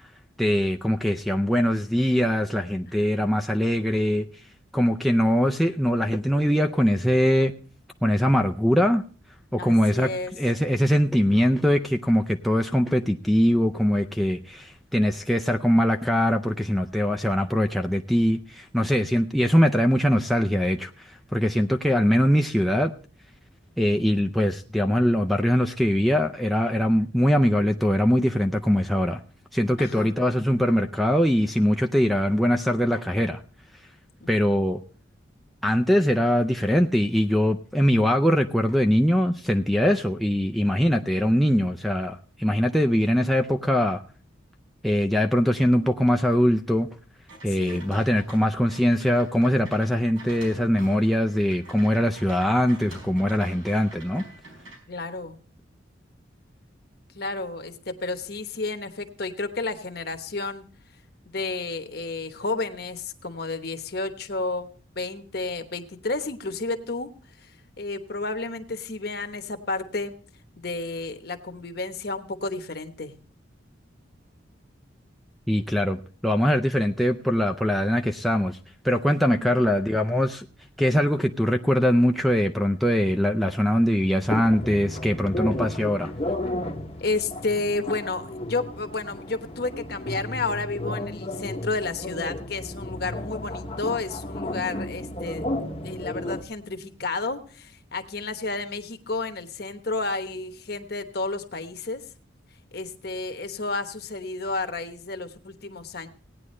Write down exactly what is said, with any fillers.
te, como que decían buenos días, la gente era más alegre, como que no se, no, la gente no vivía con ese, con esa amargura o como Así esa, es. ese, ese sentimiento de que como que todo es competitivo, como de que tienes que estar con mala cara porque si no te va- se van a aprovechar de ti, no sé, siento, y eso me trae mucha nostalgia, de hecho, porque siento que al menos mi ciudad eh, y pues, digamos, en los barrios en los que vivía era, era muy amigable todo, era muy diferente a como es ahora. Siento que tú ahorita vas al supermercado y si mucho te dirán buenas tardes la cajera, pero antes era diferente y, y yo en mi vago recuerdo de niño sentía eso y imagínate, era un niño, o sea, imagínate vivir en esa época eh, ya de pronto siendo un poco más adulto, eh, Sí. vas a tener con más conciencia cómo será para esa gente esas memorias de cómo era la ciudad antes o cómo era la gente antes, ¿no? Claro, claro, este, pero sí, sí, en efecto, y creo que la generación de eh, jóvenes como de dieciocho, veinte, veintitrés, inclusive tú, eh, probablemente sí vean esa parte de la convivencia un poco diferente. Y claro, lo vamos a ver diferente por la, por la edad en la que estamos. Pero cuéntame, Carla, digamos, ¿qué es algo que tú recuerdas mucho de pronto de la, la zona donde vivías antes, que de pronto no pase ahora? Este, bueno, yo, bueno, yo tuve que cambiarme, ahora vivo en el centro de la ciudad, que es un lugar muy bonito, es un lugar, este, eh, la verdad, gentrificado. Aquí en la Ciudad de México, en el centro, hay gente de todos los países. Este, eso ha sucedido a raíz de los últimos años.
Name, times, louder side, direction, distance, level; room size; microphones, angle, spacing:
voice 1, 0.4-4.3 4.7-7.5 8.0-9.0 9.5-10.1 10.4-22.9 23.8-29.2 29.5-33.4 34.3-34.8 35.6-44.0 44.8-46.9 47.4-54.2 75.5-78.6 78.8-80.5 80.8-86.1, equal, ahead, 0.4 m, -22 dB
voice 2, 9.6-10.3 23.8-24.2 29.8-30.2 47.6-47.9 54.9-55.4 57.1-60.7 61.3-64.7 64.9-67.1 67.4-67.5 67.8-70.1 70.6-73.1 87.0-95.4 95.8-102.0 102.7-106.1, left 3 dB, 50° left, 1.1 m, -31 dB
sound 1, 47.3-48.4 48.7-54.8, right 1 dB, 80° right, 5.2 m, -45 dB
sound 2, 84.2-96.4, left 1 dB, 30° left, 0.9 m, -33 dB
17.5 x 9.7 x 3.2 m
head